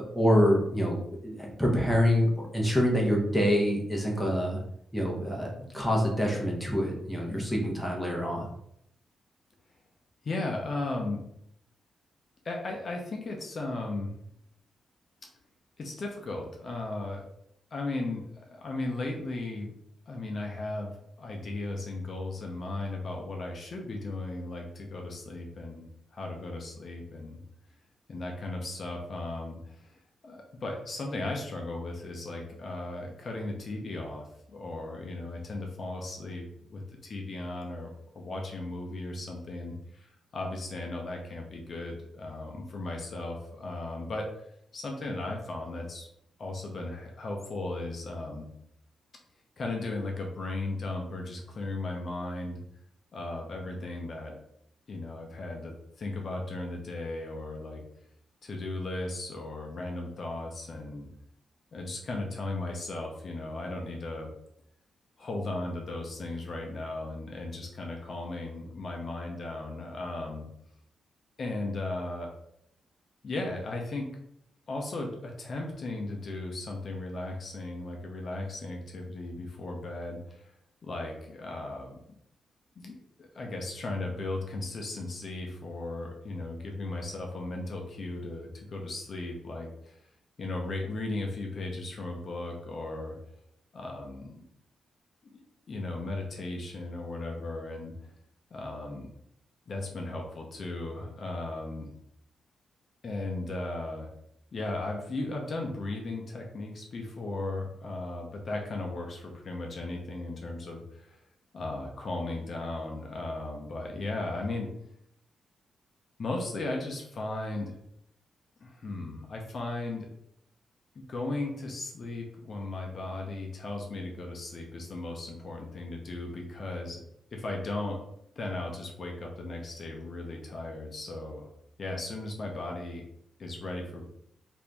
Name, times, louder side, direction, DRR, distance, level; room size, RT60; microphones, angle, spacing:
voice 1, 0.1-4.6 4.9-5.5 5.7-8.5, equal, ahead, -2 dB, 0.7 m, -26 dB
voice 2, 10.2-11.2 12.4-14.1 15.8-17.2 17.7-19.8 20.1-20.9 21.2-25.8 26.1-27.4 28.1-36.4 36.7-37.9 38.1-44.4 44.7-46.1 46.4-48.5 49.6-52.6 53.1-54.3 54.9-57.8 58.4-61.1 61.7-64.3 65.2-70.5 71.4-72.3 73.2-74.0 74.7-80.5 80.8-82.0 82.8-90.0 90.4-93.2 93.7-94.4 95.3-95.4 95.7-98.1 98.5-99.1 99.7-101.9 103.0-104.1 104.5-111.2 111.5-114.7 116.2-117.7 118.6-120.1 120.9-127.0 127.3-128.0 128.4-131.5 131.8-133.0 133.4-134.1, left 2 dB, 40° left, 1 dB, 0.5 m, -36 dB
2.8 x 2.5 x 3.3 m, 0.74 s
wide cardioid pair, 150°, 0 cm